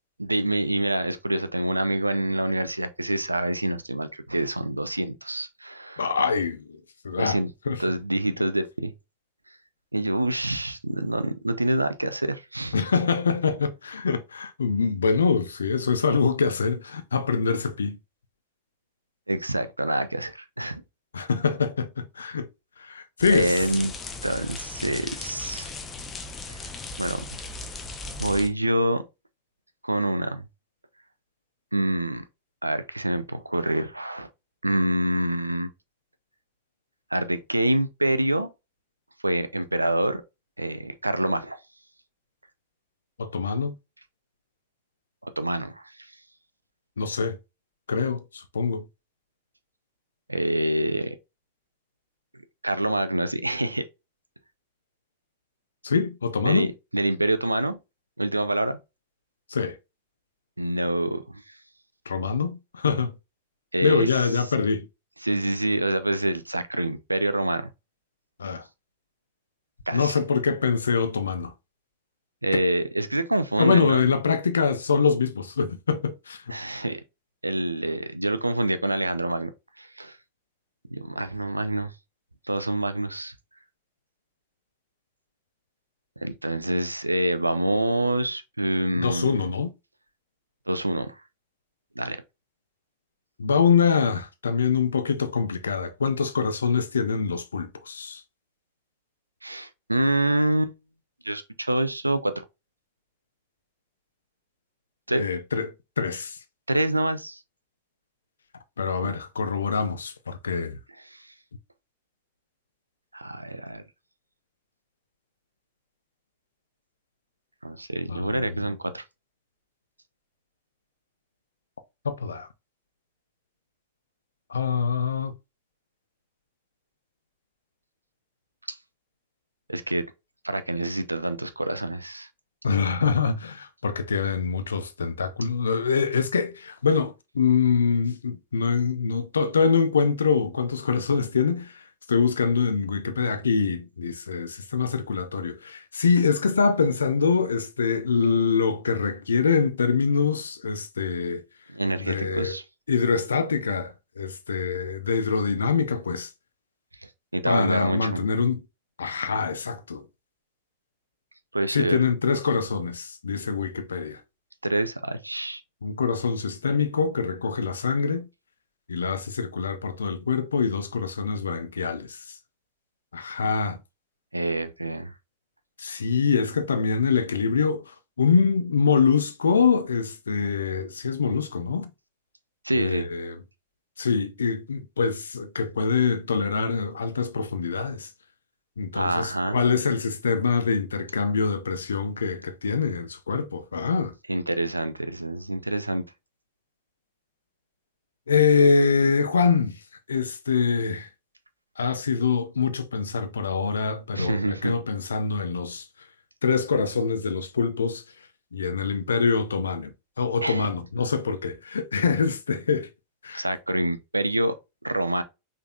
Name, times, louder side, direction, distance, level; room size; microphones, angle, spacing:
voice 1, 0.2-6.0 7.2-7.5 7.8-8.9 9.9-12.8 19.3-20.8 23.3-23.9 24.2-25.7 26.5-26.6 27.0-27.4 28.2-29.0 29.8-30.4 31.7-32.2 32.6-34.3 34.6-35.7 37.1-38.5 39.2-40.2 40.6-41.6 45.2-45.9 50.3-51.2 52.6-53.8 56.4-56.7 56.9-57.8 58.2-58.8 60.6-61.4 63.7-64.1 65.2-67.7 69.9-70.2 72.4-74.1 76.5-77.0 77.4-79.5 79.8-80.2 80.9-81.9 82.5-83.3 86.2-89.5 90.7-91.2 92.0-92.2 99.4-100.7 101.2-102.3 105.1-105.2 106.7-107.4 109.0-109.1 111.0-111.3 113.1-113.8 117.6-119.0 128.7-128.8 129.7-130.1 130.4-132.3 151.7-152.6 157.0-158.3 161.5-162.0 164.6-165.6 174.3-175.1 182.6-183.1 188.9-189.6 194.3-196.1 204.1-204.8 210.4-210.7 213.3-214.5 214.8-215.2, right 1 dB, 85° right, 0.5 m, -26 dB
voice 2, 6.0-6.6 7.0-7.4 7.7-7.8 12.7-18.0 21.1-22.5 22.8-23.6 43.2-43.7 47.0-47.4 47.9-48.8 55.8-56.7 59.5-59.8 62.1-63.1 63.8-64.9 68.4-68.6 69.9-71.5 73.6-76.5 88.9-89.7 93.4-98.2 105.1-105.7 106.0-106.4 108.8-110.8 118.1-118.7 122.0-122.5 124.5-125.3 132.6-141.7 142.1-151.4 152.0-152.6 152.9-156.3 157.4-158.6 159.0-160.0 161.7-164.2 165.8-168.3 168.9-172.2 173.1-173.8 175.8-177.8 178.2-181.9 182.8-183.4 184.0-188.1 188.8-194.1 198.3-199.8 200.1-201.1 201.8-205.8 206.4-208.0 208.5-209.9 210.2-212.9 213.2-213.5, left 5 dB, 70° left, 0.6 m, -24 dB
sound 1, 23.2-28.5, left 3 dB, 20° left, 0.8 m, -37 dB
5.6 x 4.0 x 2.4 m
figure-of-eight pair, 90°, 0 cm